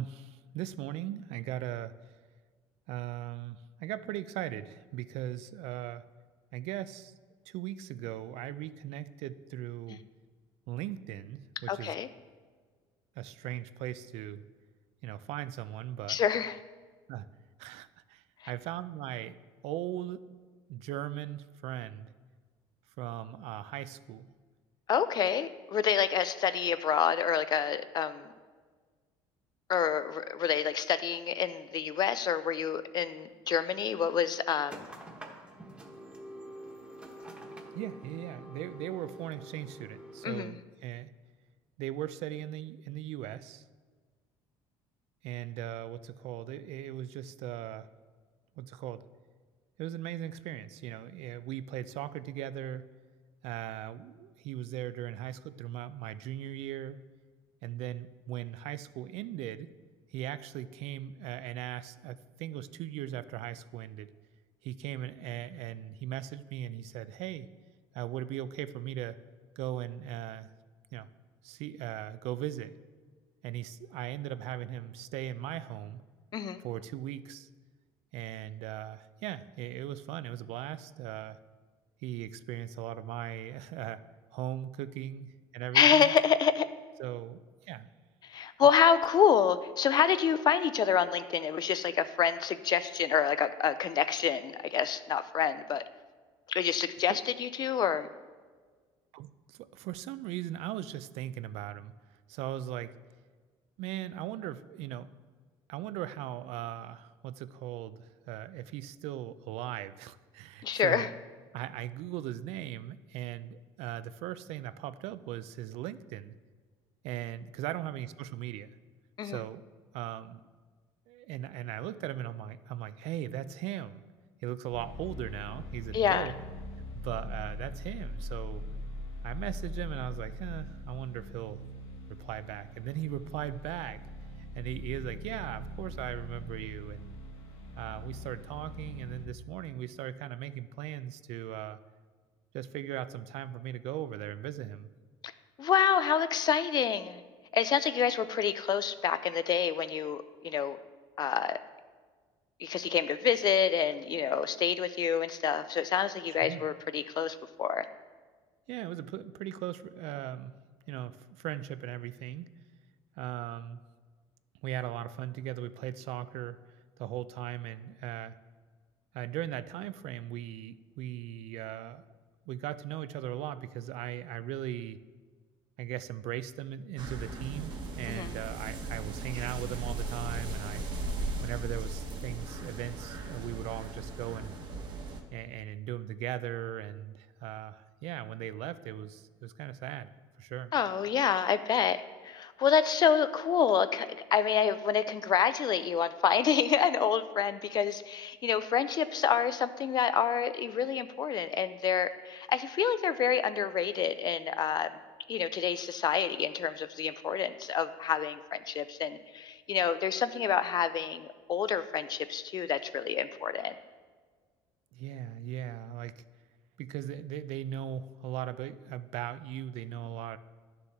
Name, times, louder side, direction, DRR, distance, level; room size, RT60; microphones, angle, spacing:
voice 1, 0.0-1.9 2.9-6.0 6.5-7.1 7.5-10.0 10.7-11.9 13.2-14.4 15.0-16.2 17.1-17.3 17.6-19.4 19.6-20.2 20.7-22.1 23.0-24.3 37.7-41.1 41.8-43.6 45.2-47.9 48.6-49.1 49.8-52.9 53.4-57.0 57.6-59.7 60.1-64.1 64.6-67.5 67.9-69.2 69.6-70.5 70.9-71.1 71.4-72.7 73.4-76.0 76.6-77.5 78.1-81.4 82.0-84.0 84.3-86.1 87.0-87.9 88.6-88.7 97.1-97.2 99.1-101.9 102.3-102.9 103.8-105.1 105.7-111.1 111.5-116.3 117.0-118.8 119.2-119.6 119.9-120.4 121.1-124.0 124.4-126.3 126.9-128.6 129.2-131.6 132.2-134.0 134.4-137.1 137.8-141.8 142.5-144.9 156.3-156.7 158.7-160.6 160.9-162.5 163.2-163.8 164.6-166.6 167.0-168.4 169.1-172.0 172.5-175.0 175.8-180.8 181.4-184.5 185.3-190.1 190.4-190.7 214.9-216.2 216.8-220.4, right 13 dB, 80° right, 14 dB, 0.4 m, -39 dB
voice 2, 11.7-12.1 16.1-16.6 24.9-28.3 29.7-34.9 40.2-40.5 76.3-76.6 85.7-86.7 88.2-95.8 96.5-98.1 110.6-111.1 119.2-119.4 125.9-126.3 145.6-147.2 147.5-150.8 151.2-151.6 152.6-157.9 178.1-178.3 190.7-204.9 205.3-213.7, left 8 dB, 40° left, 15 dB, 0.4 m, -28 dB
sound 1, 34.7-40.4, right 1 dB, 10° right, 1.2 m, -47 dB
sound 2, 124.7-139.3, left 1 dB, 65° left, 1.5 m, -42 dB
sound 3, 177.0-185.2, right 2 dB, 45° right, 1.2 m, -37 dB
11.0 x 6.8 x 3.6 m, 1.5 s
cardioid pair, 115°, 11 cm